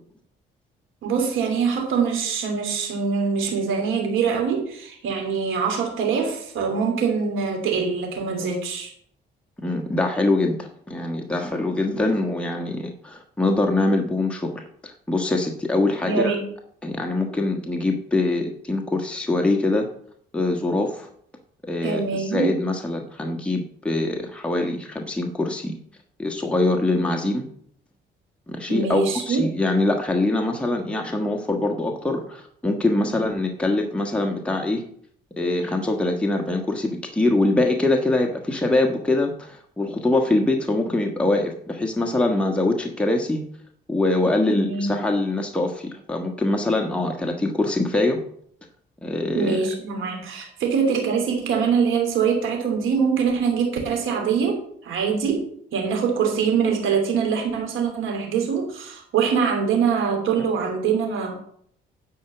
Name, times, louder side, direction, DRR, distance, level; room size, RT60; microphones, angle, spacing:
voice 1, 1.0-8.9 16.1-16.4 21.8-22.5 28.7-29.4 33.1-33.2 44.5-45.0 49.3-61.3, right 6 dB, 85° right, 2 dB, 2.8 m, -24 dB
voice 2, 9.6-16.3 16.8-19.9 20.3-21.1 21.6-25.7 26.2-27.5 28.5-34.8 35.4-43.4 43.9-48.2 49.0-49.6, left 2 dB, 5° left, 1 dB, 1.3 m, -23 dB
10.5 x 4.4 x 7.9 m, 0.63 s
cardioid pair, 90°, 20 cm